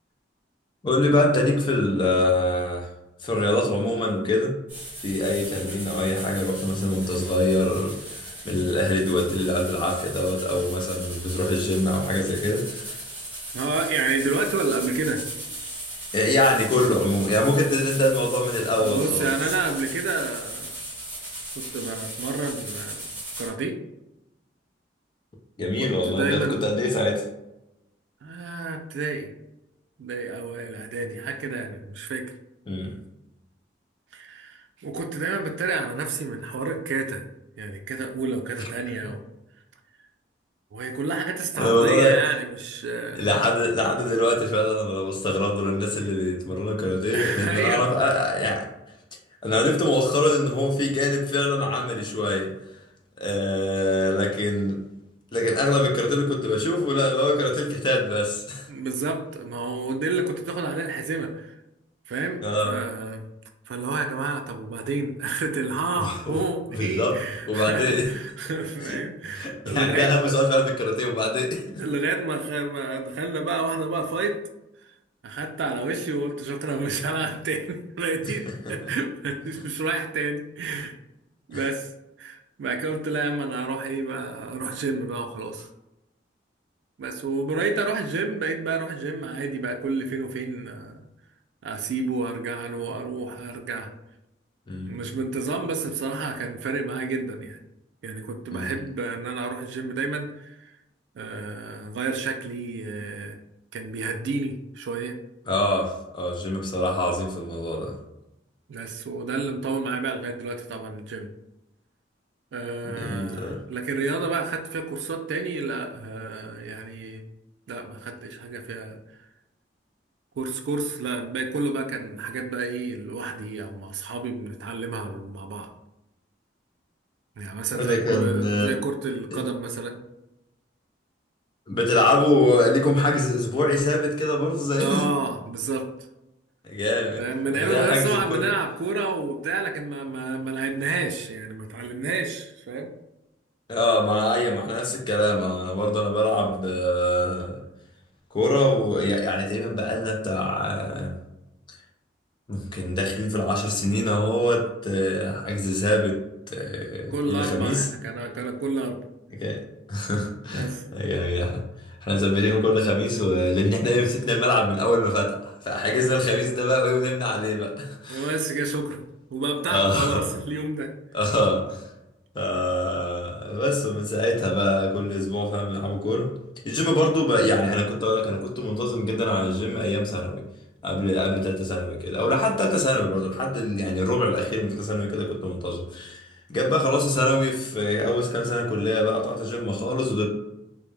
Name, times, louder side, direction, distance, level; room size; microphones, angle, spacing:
voice 1, 0.8-2.9 3.2-4.5 5.0-13.0 16.1-19.3 25.6-27.3 32.7-33.0 41.6-42.2 43.1-48.7 49.4-52.6 53.2-54.9 55.3-58.7 62.4-62.8 66.0-66.4 66.7-67.2 67.5-68.1 68.9-69.0 69.4-71.8 78.2-78.3 78.7-78.9 81.5-81.6 94.7-95.1 98.5-98.7 105.5-107.9 112.8-113.6 127.7-128.7 129.3-129.4 131.7-135.1 136.6-137.2 137.5-138.5 143.7-147.6 148.3-151.2 152.5-157.9 159.4-159.6 159.9-168.3 169.7-170.3 171.1-171.8 172.3-176.3 176.6-180.4 180.8-186.2 186.5-190.3, left 1 dB, 25° left, 0.4 m, -24 dB
sound 1, 4.7-23.5, right 1 dB, 10° right, 0.7 m, -37 dB
voice 2, 13.5-15.2 18.8-20.8 21.6-23.0 23.4-23.8 25.6-26.6 28.2-29.3 30.0-32.3 34.1-37.2 37.6-39.2 40.7-43.3 47.1-47.9 58.7-61.5 62.1-63.3 63.7-70.4 71.8-74.4 75.2-80.9 81.5-81.9 82.2-85.7 87.0-91.1 91.6-93.9 94.9-97.6 98.0-100.7 101.2-103.4 103.7-105.2 108.7-111.3 112.5-117.3 117.7-119.0 120.4-125.7 127.4-130.0 134.8-135.9 137.2-142.9 157.1-159.0 160.5-160.8 168.1-169.0 169.3-170.9 182.2-182.5, right 3 dB, 75° right, 0.3 m, -29 dB
2.2 x 2.0 x 3.1 m
head